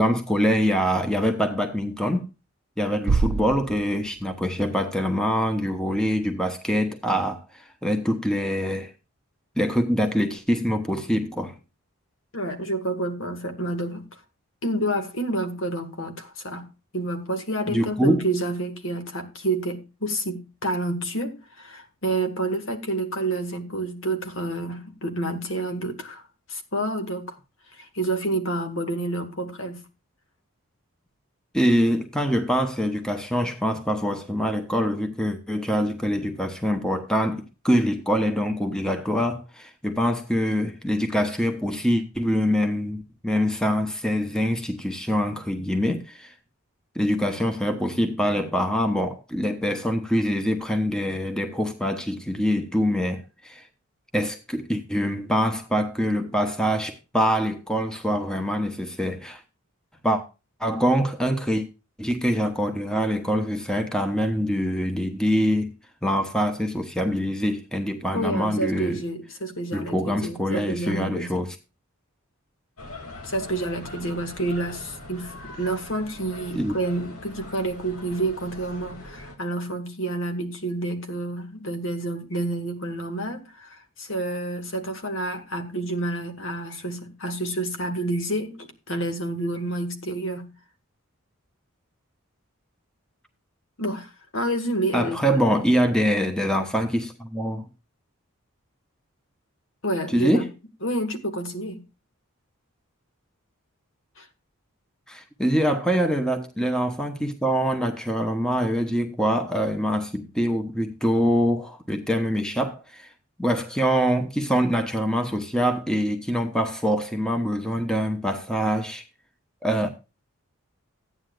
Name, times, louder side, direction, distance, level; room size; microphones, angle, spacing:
voice 1, 0.0-2.3 2.8-8.9 9.6-11.6 17.7-18.2 31.5-46.3 46.9-53.7 54.1-59.4 60.0-60.2 60.6-61.6 62.0-65.7 66.0-69.0 69.7-71.6 76.5-76.8 94.9-97.7 100.1-100.5 105.1-113.1 113.4-119.0 119.6-119.9, equal, 5° left, 1.0 m, -24 dB
Bass drum, 3.1-4.8, right 4 dB, 45° right, 0.4 m, -27 dB
voice 2, 12.3-14.1 14.6-16.7 16.9-26.2 26.5-27.4 27.7-29.8 68.1-71.5 73.2-90.5 93.8-95.4 99.8-100.4 100.8-101.8 104.2-104.3, right 2 dB, 65° left, 2.0 m, -29 dB
sound 1, 72.8-79.3, left 1 dB, 80° left, 2.6 m, -42 dB
14.5 x 9.7 x 2.4 m
head